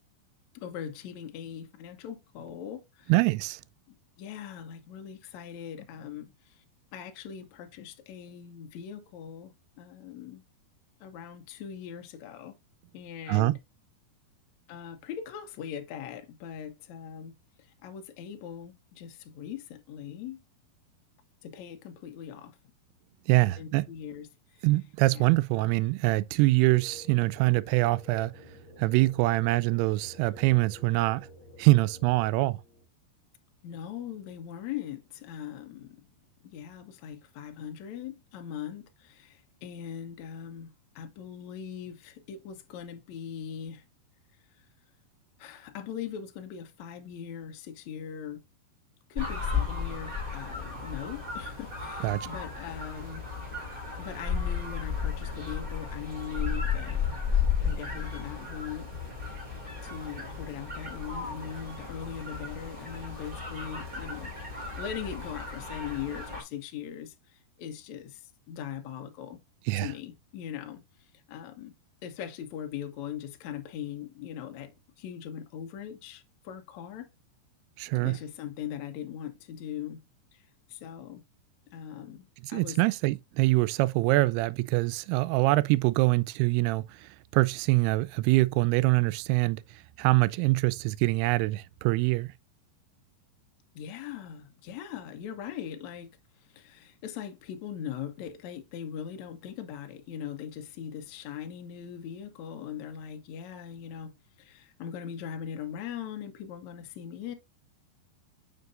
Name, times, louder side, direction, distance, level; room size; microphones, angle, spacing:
voice 1, 0.5-3.1 4.2-6.3 6.9-9.5 9.8-10.4 11.0-12.6 12.9-13.5 14.7-17.3 17.8-20.4 21.4-22.5 23.6-24.3 24.6-24.7 25.1-25.3 33.6-36.0 36.4-40.7 40.9-43.8 45.4-48.4 49.1-53.2 54.0-57.0 57.6-58.9 59.8-67.1 67.6-68.2 68.5-69.4 69.8-70.8 71.3-71.7 72.0-74.7 75.0-77.1 78.0-80.0 80.3-80.4 80.7-81.2 81.7-82.8 93.7-96.1 96.5-104.1 104.4-107.3, left 9 dB, 75° left, 1.6 m, -40 dB
voice 2, 3.1-3.6 13.3-13.6 23.3-23.9 24.6-28.3 28.8-31.3 31.6-32.6 52.0-52.3 69.7-69.9 77.8-78.2 82.5-86.8 87.3-89.6 90.0-92.3, right 21 dB, 85° right, 2.4 m, -24 dB
sound 1, 26.6-32.9, left 1 dB, 50° left, 1.5 m, -50 dB
sound 2, 49.1-66.4, left 6 dB, 15° right, 2.1 m, -34 dB
6.7 x 6.6 x 2.5 m
omnidirectional pair, 4.9 m